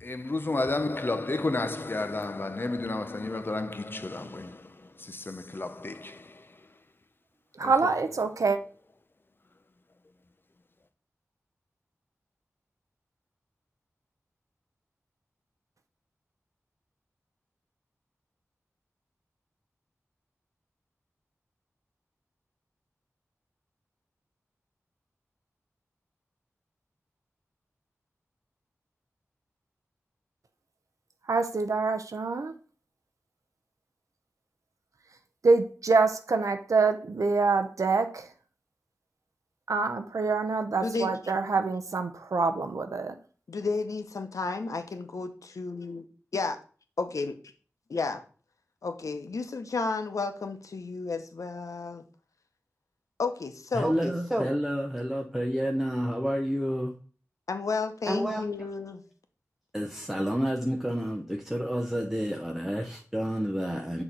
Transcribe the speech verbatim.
امروز اومدم کلاب دک رو نصب کردم و نمیدونم اصلا یه مقدارم گیج شدم با این سیستم کلاب دک. حالا it's okay. هستی درش جان؟ They just connected via deck. Uh, Priyana, that's they, why they're having some problem with it. Do they need some time? I can go to, yeah, okay, yeah, okay. Yusuf John, welcome to you as well. Okay, so, hello, okay, so. Hello, hello, Priyana, how are you? I'm well, thank I'm well. you. سلام عرض میکنم دکتر آزاده، آرش جان و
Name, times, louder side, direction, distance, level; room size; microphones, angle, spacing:
voice 1, 0.0-4.6 5.0-6.3 7.6-8.1, left 2 dB, 40° left, 0.6 m, -32 dB
voice 2, 7.6-8.6 31.3-32.5 35.4-38.3 39.7-43.2, right 4 dB, 85° right, 0.6 m, -26 dB
voice 3, 40.8-41.3 43.5-46.0 46.3-46.6 47.0-47.4 47.9-48.2 48.8-52.0 53.2-53.9 57.5-59.0, left 4 dB, 90° left, 0.7 m, -32 dB
voice 4, 53.7-56.9 58.1-58.5 59.7-64.0, equal, 5° right, 0.7 m, -29 dB
6.2 x 2.9 x 5.2 m
wide cardioid pair, 65°, 5 cm